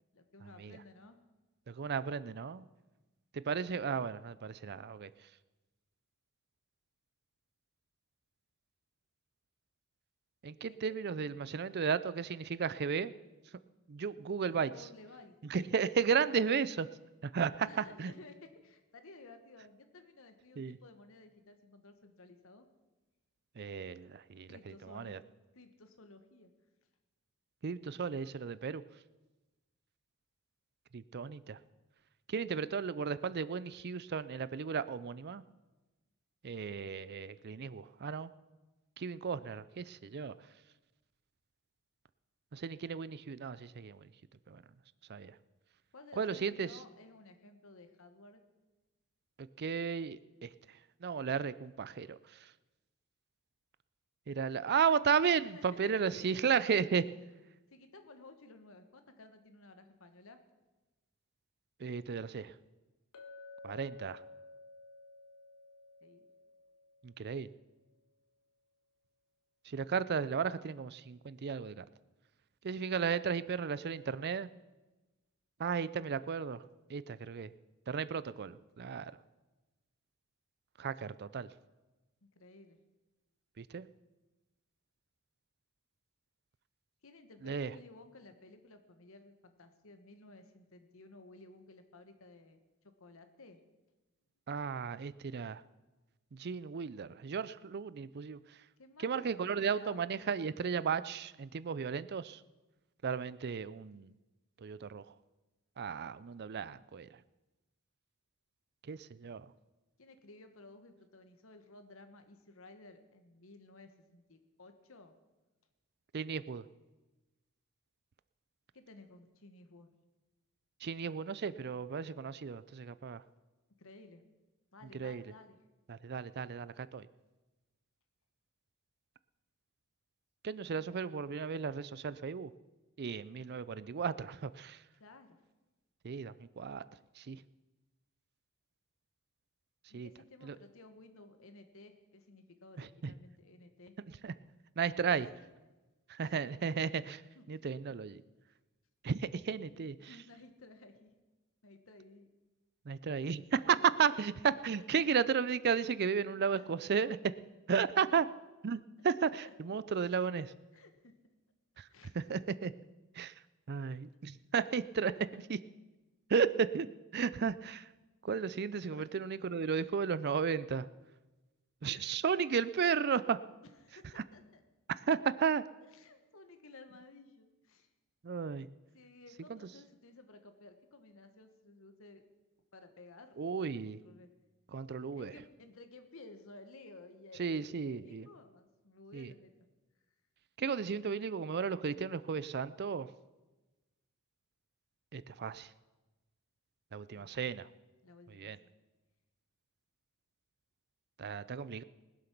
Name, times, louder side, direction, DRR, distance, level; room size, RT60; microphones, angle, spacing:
voice 1, 0.1-1.2 10.7-10.8 14.6-15.4 17.6-22.7 24.5-25.2 25.5-26.5 45.9-48.4 55.4-56.8 57.7-60.4 66.0-66.3 82.3-82.8 87.0-92.6 93.0-93.6 98.8-100.3 110.0-115.1 118.7-119.9 123.8-124.2 124.7-125.6 135.0-135.4 139.9-143.9 145.1-145.3 146.2-146.4 147.3-147.5 150.0-151.1 151.6-152.3 154.0-154.1 156.6-156.7 159.4-159.5 159.9-160.0 160.7-161.1 161.9-162.4 168.3-168.5 168.9-169.1 171.9-172.2 173.8-174.6 175.8-177.9 178.9-182.2 182.7-183.4 184.0-184.3 185.1-189.5 197.1-197.5 198.0-198.7, left 2 dB, 65° left, 8 dB, 1.3 m, -55 dB
voice 2, 1.7-2.6 3.3-5.1 10.4-13.1 13.9-14.7 15.5-16.9 17.2-18.1 20.6-20.8 23.6-25.2 27.6-28.8 30.9-31.6 32.3-35.4 36.4-38.3 39.0-40.3 42.5-44.1 44.5-44.6 45.1-45.3 46.2-46.7 49.4-50.5 51.0-52.2 54.3-57.1 61.8-62.5 63.6-64.2 67.0-67.5 69.7-71.9 72.6-74.5 75.6-76.6 76.9-77.5 77.9-79.1 80.8-81.5 83.6-83.9 87.4-87.7 94.5-95.6 96.3-98.4 99.0-102.4 103.0-104.1 104.6-105.0 105.8-107.1 108.9-109.5 116.1-116.6 120.8-123.2 124.9-125.2 125.9-127.1 130.4-132.5 133.0-134.8 136.0-136.8 137.2-137.4 139.9-140.1 140.4-140.5 142.8-143.1 144.2-144.3 144.8-145.3 146.1-147.2 147.5-148.2 149.0-150.0 152.9-157.2 157.7-158.3 158.6-160.5 161.8-161.9 162.1-162.7 163.2-163.3 163.7-165.6 166.3-166.9 167.1-167.9 168.2-170.9 171.8-173.4 175.1-175.6 178.2-178.7 179.5-179.6 183.4-184.0 184.7-185.3 187.4-188.3 189.1-189.3 190.6-193.1 195.1-195.7 196.9-197.7 198.4-198.6 201.2-201.8, right 6 dB, 50° right, 16 dB, 0.4 m, -34 dB
Chink clink, 63.1-67.3, left 3 dB, 80° left, 1.7 m, -53 dB
20.0 x 7.9 x 6.0 m, 1.1 s
head